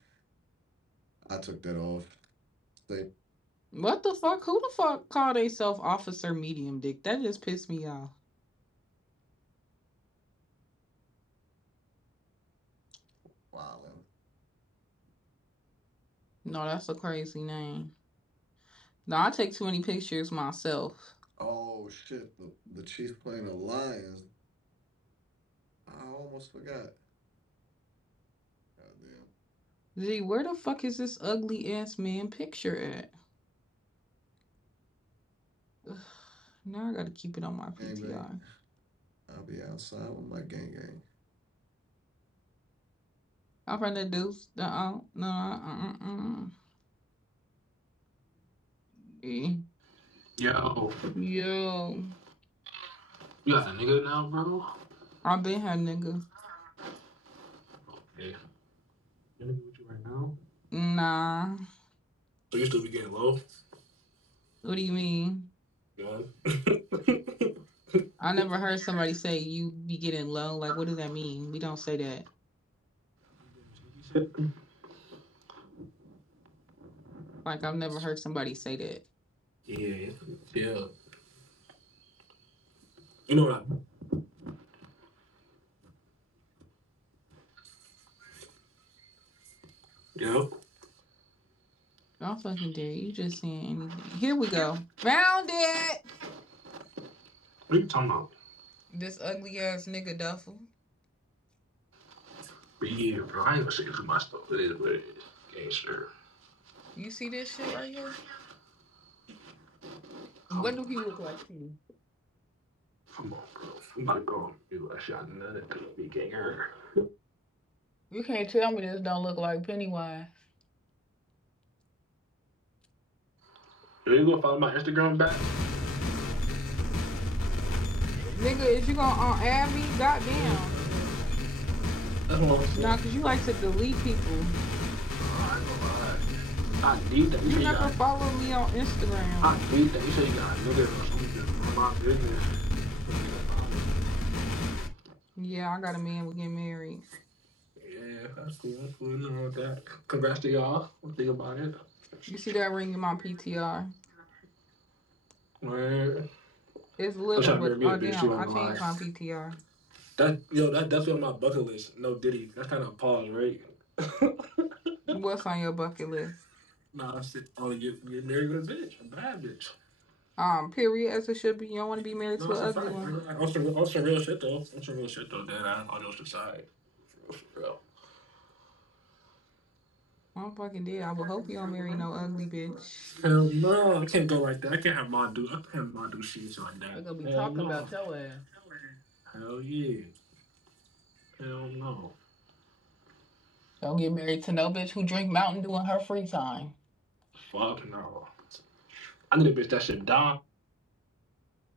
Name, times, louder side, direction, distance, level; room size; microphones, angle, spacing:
voice 1, 1.3-2.1 2.9-3.0 13.5-14.0 21.4-24.3 25.9-26.9 28.8-29.3 37.8-38.6 39.3-41.0, right 2 dB, 55° right, 1.6 m, -40 dB
voice 2, 3.7-8.1 16.4-17.9 18.7-21.1 30.0-33.0 35.8-36.3 36.6-38.4 43.7-46.5 49.0-49.6 51.1-52.2 55.2-56.2 60.7-61.7 64.6-65.5 68.2-72.2 77.4-79.0 92.2-96.0 98.9-100.7 107.0-108.2 110.5-111.8 118.1-120.3 128.2-130.7 131.3-131.4 132.7-134.6 137.5-139.6 145.4-147.0 152.3-153.9 157.0-159.6 165.1-166.3 170.4-173.1 180.4-183.1 186.9-188.4 193.8-196.7 197.4-197.5, left 1 dB, 5° left, 0.8 m, -32 dB
voice 3, 50.4-51.1 52.7-54.8 56.4-57.6 57.9-58.5 59.4-60.3 62.5-63.6 66.0-66.8 67.0-67.5 67.9-68.0 68.7-69.1 70.7-70.8 73.6-74.5 74.9-75.2 75.5-75.9 76.8-77.7 79.7-80.9 83.3-83.8 84.1-84.5 88.2-88.5 90.2-90.5 92.6-92.7 93.8-94.7 96.2-96.4 96.6-97.1 97.7-98.2 98.6-98.7 102.2-106.2 106.7-107.0 107.4-108.5 109.3-109.5 109.8-111.4 113.1-117.1 123.7-123.8 124.0-125.6 128.1-128.4 130.3-131.1 132.3-132.9 135.2-136.5 136.8-137.9 139.4-142.7 143.1-143.9 147.8-151.8 152.2-152.5 155.6-156.4 157.4-159.1 159.9-163.7 164.0-164.7 165.1-165.2 166.2-166.3 166.9-169.7 172.1-176.6 177.3-178.2 181.2-188.1 188.7-188.9 189.3-190.1 191.4-192.1 197.5-198.6 198.9-200.3, right 1 dB, 70° right, 1.8 m, -30 dB
sound 1, 125.3-144.9, left 1 dB, 70° left, 2.1 m, -30 dB
9.0 x 6.1 x 2.3 m
head